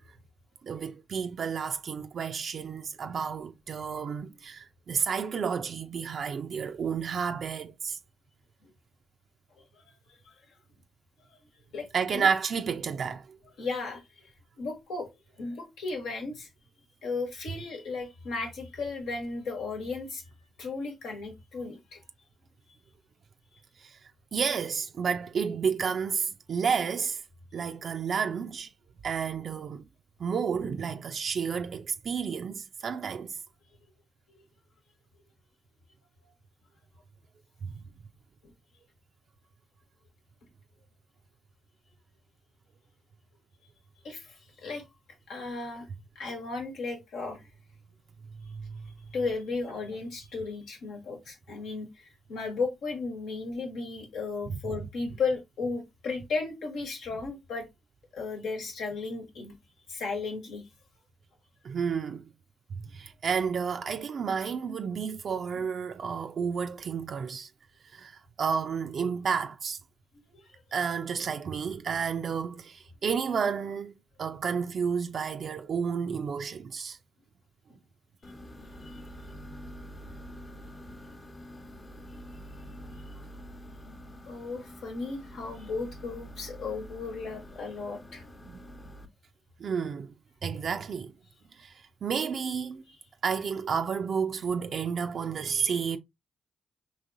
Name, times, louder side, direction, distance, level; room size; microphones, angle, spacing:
voice 1, 0.6-8.0 11.9-13.4 23.8-24.0 24.3-27.2 27.5-28.7 29.0-29.8 30.2-33.4 37.6-37.8 48.4-48.9 54.5-54.6 61.6-62.3 62.7-67.5 67.9-69.8 70.7-77.0 88.4-88.6 89.6-90.1 90.4-91.1 91.6-92.8 93.2-96.0, right 6 dB, 65° right, 0.3 m, -31 dB
voice 2, 11.7-12.3 13.6-14.3 14.6-15.1 15.4-16.5 17.0-20.2 20.6-22.0 38.4-38.5 44.0-44.8 45.3-45.9 46.1-47.5 49.1-57.7 58.1-59.5 59.9-60.6 70.3-70.5 78.9-79.0 84.3-88.2, left 4 dB, 80° left, 1.2 m, -35 dB
sound 1, 78.2-89.1, equal, 35° left, 0.8 m, -46 dB
3.9 x 2.9 x 2.5 m
supercardioid pair, 45°, 0 cm